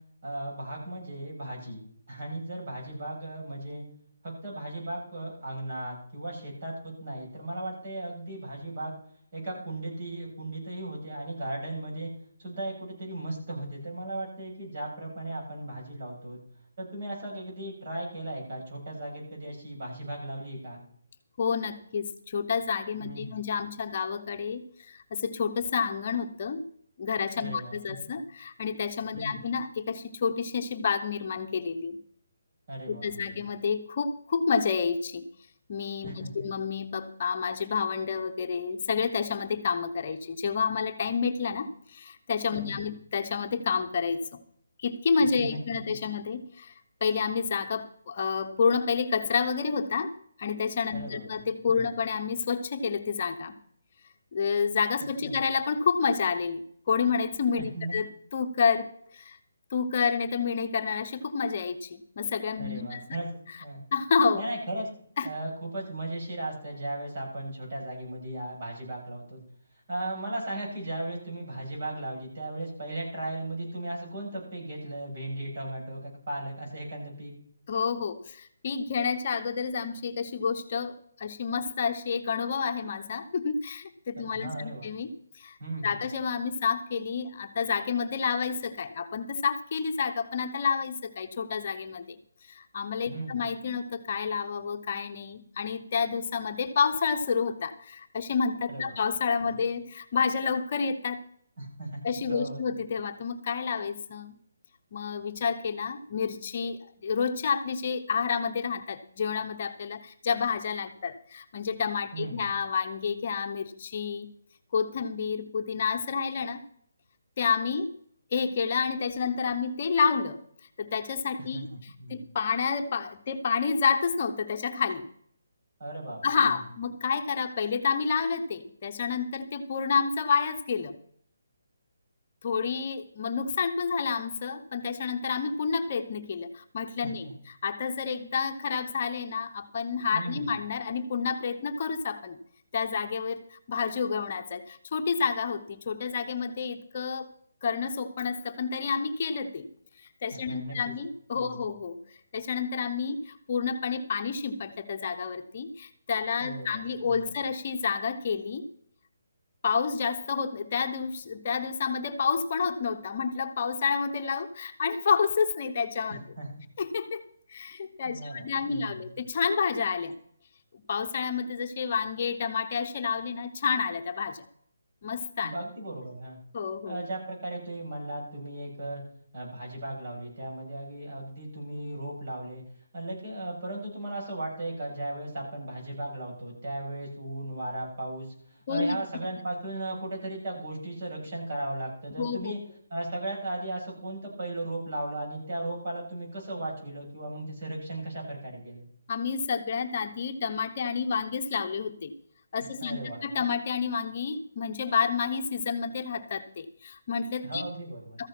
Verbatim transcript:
अ, बाग म्हणजे भाजी आणि जर भाजी बाग अ, म्हणजे फक्त भाजी बाग अ, अंगणात किंवा शेतात होत नाही, तर मला वाटतंय अगदी भाजी बाग एका कुंडीतही कुंडीतही होते आणि गार्डनमध्ये सुद्धा एक कुठेतरी मस्त होते. तर मला वाटतंय की ज्याप्रमाणे आपण भाजी लावतो, तर तुम्ही असा कधी ट्राय केलाय का? छोट्या जागेत कधी अशी भाजी बाग लावली आहे का? हो, नक्कीच. छोट्या जागेमध्ये हं. म्हणजे आमच्या गावाकडे असं छोटंसं अंगण होतं, घराच्या अरे वाह! मागच असं आणि त्याच्यामध्ये हं, आम्ही ना एक अशी छोटीशी अशी बाग निर्माण केलेली. अरे तर त्या वाह! जागेमध्ये खूप खूप मजा यायची. मी, माझी मम्मी, पप्पा, माझे भावंडं वगैरे सगळे त्याच्यामध्ये कामं करायचे. जेव्हा आम्हाला टाईम भेटला ना, त्याच्यामध्ये हं. आम्ही त्याच्यामध्ये काम करायचो. इतकी मजा यायची ना नक्कीच. त्याच्यामध्ये. पहिले आम्ही जागा अ, पूर्ण पहिले कचरा वगैरे होता आणि त्याच्यानंतर बरोबर. मग ते हं. पूर्णपणे आम्ही स्वच्छ केलं ती जागा. अ, जागा स्वच्छ हं. करायला पण खूप मजा आलेली. कोणी म्हणायचं, "मी नाही करत, नक्कीच. तू कर, तू कर, नाहीतर मी नाही करणार." अशी खूप मजा यायची. मग सगळ्या अरे मिळून वाह! असं खरंच हं. हो. नाही, नाही. खरंच अ, खूपच मजेशीर असतं ज्यावेळेस आपण छोट्या जागेमध्ये अ, भाजी बाग लावतो. अ, मला सांगा की ज्यावेळेस तुम्ही भाजी बाग लावली त्यावेळेस पहिल्या ट्रायलमध्ये तुम्ही असं कोणतं पीक घेतलं? भेंडी, टोमॅटो का पालक असं एखादं पीक? हो, हो. पीक घेण्याच्या अगोदरच आमची एक अशी गोष्ट, अशी मस्त अशी एक अनुभव आहे माझा. ते अ, तुम्हाला हां. अरे वाह! सांगते मी. हं, हं. जागा जेव्हा आम्ही साफ केली, आता जागेमध्ये लावायचं काय? आपण तर साफ केली जागा, पण आता लावायचं काय छोट्या जागेमध्ये? आम्हाला हं, इतकं हं. माहिती नव्हतं काय लावावं, काय नाही आणि त्या दिवसामध्ये पावसाळा सुरू होता. असे म्हणतात अरे ना, वाह! हं. पावसाळ्यामध्ये भाज्या लवकर येतात. अशी हो, गोष्ट हो. होती तेव्हा. तर मग काय लावायचं? मग विचार केला, मिरची रोजच्या आपले जे आहारामध्ये राहतात, जेवणामध्ये आपल्याला ज्या भाज्या लागतात, म्हणजे टमाटे हं, हं. घ्या, वांगे घ्या, मिरची, कोथिंबीर, पुदिना असं राहिलं ना, ते आम्ही हे केलं आणि त्याच्यानंतर आम्ही ते लावलं. तर त्याच्यासाठी ते हं. पाण्या पा ते पाणी जातच नव्हतं त्याच्या खाली. अरे बापरे! हां, हं, हं. मग काय करा पहिले तर आम्ही लावलं ते. त्याच्यानंतर ते पूर्ण आमचं वायाच गेलं. थोडी मग नुकसान पण झालं आमचं, पण त्याच्यानंतर आम्ही पुन्हा प्रयत्न केलं. म्हटलं नाही, आता जर एकदा खराब झाले ना, आपण हार हं, नाही हं. मानणार आणि पुन्हा प्रयत्न करूच आपण त्या जागेवर भाजी उगवण्याचा. छोटी जागा होती. छोट्या जागेमध्ये इतकं करणं सोपं नसतं, पण तरी आम्ही केलं ते. त्याच्यानंतर नक्कीच. आम्ही हो, हं. हो, हो. त्याच्यानंतर आम्ही पूर्णपणे पाणी शिंपडलं त्या जागावरती. त्याला अरे वाह! चांगली हं. ओलसर अशी जागा केली. पाऊस जास्त होत नाही. त्या दिवस त्या दिवसामध्ये पाऊस पण होत नव्हता. म्हटलं पावसाळ्यामध्ये लावू आणि पाऊसच नाही त्याच्यामध्ये. नाही, नाही. त्याच्यामध्ये आम्ही हं. लावले. ते छान भाज्या आल्या. पावसाळ्यामध्ये जसे वांगे, टमाटे असे लावले ना, छान आल्या त्या भाज्या. मस्त आल्या. अगदी बरोबर. हां. हो, हो. अ, ज्या प्रकारे तुम्ही म्हणलात तुम्ही एक अ, भाजी बाग लावली त्यामध्ये अगदी अगदी तुम्ही रोप लावले. अ, लगे अ, परंतु तुम्हाला असं वाटतंय का ज्यावेळेस आपण भाजी बाग लावतो त्यावेळेस ऊन, वारा, पाऊस अ, हो, ह्या नक्कीच, नक्कीच. सगळ्यांपासून अ, कुठेतरी त्या गोष्टीचं रक्षण करावं लागतं. तर हो, हो, तुम्ही हो. अ, सगळ्यात आधी असं कोणतं पहिलं रोप लावलं आणि त्या रोपाला तुम्ही कसं वाचविलं किंवा मग त्याचं रक्षण कशाप्रकारे केलं? आम्ही सगळ्यात आधी टमाटे आणि वांगेच लावले होते. असं अरे सांगतात वाह! का टमाटे आणि वांगी म्हणजे बारमाही सीझनमध्ये राहतात ते. म्हटलं हो, ते अगदी बरोबर.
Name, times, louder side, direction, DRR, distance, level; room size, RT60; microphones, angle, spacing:
voice 1, 0.2-1.8 2.1-3.8 4.2-8.9 9.3-12.1 12.4-16.4 16.8-20.8 23.0-23.4 27.4-28.0 29.1-29.4 32.7-33.4 36.0-36.5 42.5-42.8 45.4-45.9 50.9-51.2 51.7-51.8 55.2-55.3 57.6-57.9 62.6-63.3 63.6-63.8 64.3-64.9 65.2-69.4 69.9-77.3 84.4-84.9 85.6-86.0 93.1-93.4 98.7-99.0 99.4-99.5 101.6-102.6 112.1-112.4 121.4-122.2 125.8-126.2 126.5-126.6 137.0-137.3 140.1-140.5 150.3-150.9 151.3-151.6 156.4-157.1 166.4-166.6 168.0-169.0 175.4-176.4 176.8-179.0 179.3-182.6 182.9-192.6 192.9-198.8 202.8-203.2 207.4-208.3, right 1 dB, 45° right, -2 dB, 7.7 m, -36 dB
voice 2, 21.4-26.7 27.0-32.0 32.9-35.2 35.7-44.4 44.8-50.1 50.4-53.5 54.3-59.4 59.7-63.0 63.5-63.6 63.9-64.4 65.2-65.3 77.7-85.1 85.3-85.6 85.8-92.2 92.4-101.2 102.0-104.4 104.9-114.3 114.7-116.6 117.4-117.9 118.3-120.4 120.8-125.1 126.2-130.9 132.4-142.4 142.7-147.3 147.6-149.7 150.0-158.6 159.6-166.2 166.8-167.2 167.5-170.2 170.7-174.4 175.0-175.5 176.5-177.0 188.7-189.0 192.2-192.5 199.1-202.1 202.5-207.6 208.2-208.3, left 5 dB, 40° left, 5 dB, 0.9 m, -29 dB
14.0 x 8.9 x 5.8 m, 0.63 s
hypercardioid pair, 170°, 0 cm